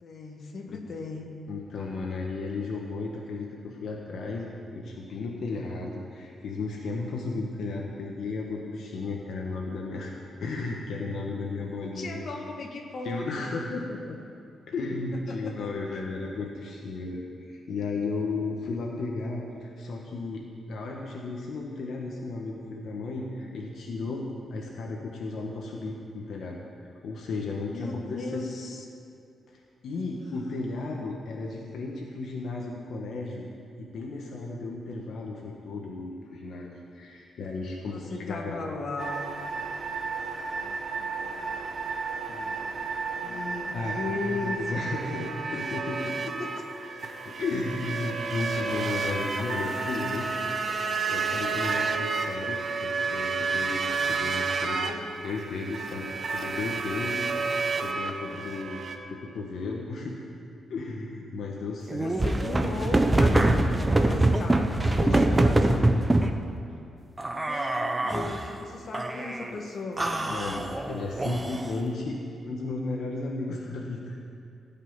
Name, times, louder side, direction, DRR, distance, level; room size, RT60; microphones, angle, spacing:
voice 1, 0.0-1.3 11.9-13.5 15.3-15.4 27.7-28.8 30.4-30.6 37.9-39.4 40.2-40.5 43.1-45.3 46.4-46.7 54.7-55.0 62.0-65.8 67.3-70.6 71.2-71.5, left 3 dB, 45° left, 1 dB, 1.6 m, -37 dB
voice 2, 1.5-10.1 10.4-12.3 13.0-14.2 14.7-28.4 29.5-33.5 33.8-38.8 40.6-41.5 42.3-42.7 43.2-43.4 43.7-44.0 44.3-46.2 47.2-50.3 51.1-54.8 55.2-60.2 60.7-62.5 65.0-65.7 70.3-74.2, left 3 dB, 65° left, -1 dB, 1.3 m, -34 dB
sound 1, 39.0-59.0, right 4 dB, 40° right, 1.0 m, -31 dB
sound 2, 61.9-66.4 67.2-68.5 68.9-69.5 70.0-71.8, right 1 dB, 15° right, 0.7 m, -24 dB
17.0 x 5.7 x 9.5 m, 2.5 s
wide cardioid pair, 165°, 0 cm